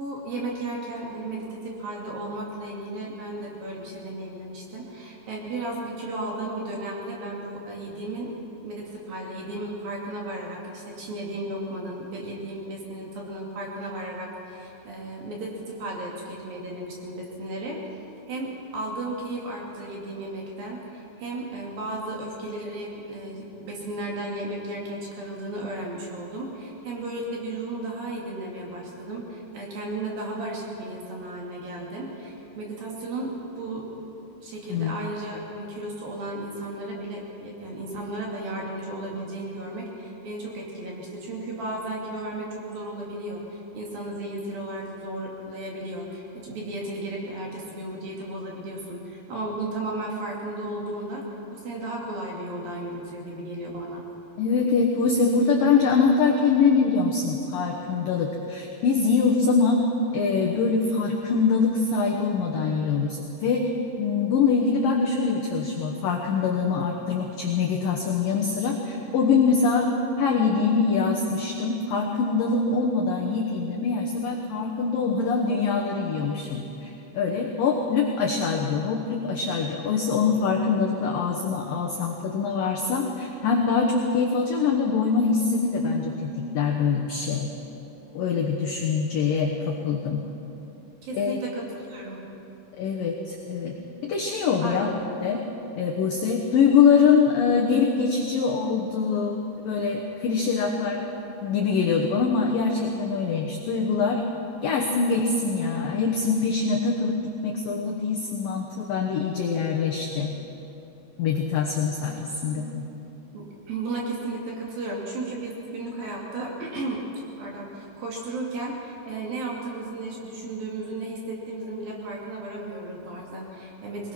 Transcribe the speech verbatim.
Bu yemek yerken, hani, meditatif hâlde olmakla ilgili ben de böyle bir şey deneyimlemiştim. Eee, biraz bir kilo aldığım bir dönemde ben bu, eee, yediğimin meditatif hâlde yediğimin farkına vararak, işte, çiğnediğim lokmanın ve yediğim besinin tadının farkına vararak, eee, meditatif hâlde tüketmeyi denemiştim besinleri. Hem aldığım keyif arttı yediğim yemekten hem, eee, bazı öfkelerin, eee, besinlerden yemek yerken çıkarıldığını öğrenmiş oldum. Hem böylelikle vücudumu daha iyi dinlemeye başladım. Eee, kendimle daha barışık bir insan hâline geldim. Meditasyonun bu şekilde Hımm. ayrıca kilosu olan insanlara bile, yani insanlara da yardımcı olabileceğini görmek beni çok etkilemişti. Çünkü bazen kilo vermek çok zor olabiliyor. İnsanı zihinsel olarak zorlayabiliyor. Hiç bir diyete girip ertesi gün bu diyeti bozabiliyorsun. Ama bunun tamamen farkında olduğunda bu seni daha kolay bir yoldan yürütüyor gibi geliyor bana. Evet, evet, Buse, burada bence anahtar kelime ne biliyor musun? Farkındalık. Biz yiyoruz ama e, böyle farkındalık sahibi olmadan yiyoruz. Ve m, bununla ilgili ben de şöyle bir çalışma, farkındalığımı arttırmak için meditasyonun yanı sıra o gün mesela her yediğimi yazmıştım. Farkındalık olmadan yediğimde meğerse ben farkında olmadan dünyaları yiyormuşum. Öyle hop lüp aşağı gidiyor, hop lüp aşağı gidiyor. Oysa onun farkındalıkla ağzıma alsam, tadına varsam hem daha çok keyif alacağım hem de doyma hissini de bence tetikler böyle bir şey. Öyle bir düşünceye kapıldım. Kesinlikle Ee, katılıyorum. evet, evet. Bir de şey oldu ya, Aynen. e, e, Buse, duyguların e, gelip geçici olduğu böyle klişe laflar gibi geliyordu bana ama gerçekten öyleymiş. Duygular gelsin geçsin ya. Hepsinin peşine takılıp gitmek zorunda değilsin mantığı bende iyice yerleşti meditasyon sayesinde. Buna kesinlikle katılıyorum. Çünkü biz günlük hayatta pardon, koştururken e, ne yaptığımızı, ne düşündüğümüzü, ne hissettiğimizin bile farkına varamıyoruz bazen. E,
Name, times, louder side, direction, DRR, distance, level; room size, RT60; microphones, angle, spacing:
voice 1, 0.0-8.3 8.6-17.8 18.3-33.9 34.4-51.2 51.5-54.1 91.0-92.2 94.6-94.8 113.3-124.1, right 2 dB, 50° right, -2 dB, 4.1 m, -34 dB
voice 2, 54.4-59.8 60.1-63.7 64.0-69.9 70.2-87.5 88.1-90.2 91.1-91.4 92.8-93.7 94.0-94.9 95.2-95.4 95.8-101.1 101.4-104.2 104.6-110.3 111.2-112.9, left 5 dB, 75° left, 0 dB, 2.1 m, -24 dB
22.0 x 19.5 x 6.1 m, 3.0 s
omnidirectional pair, 5.8 m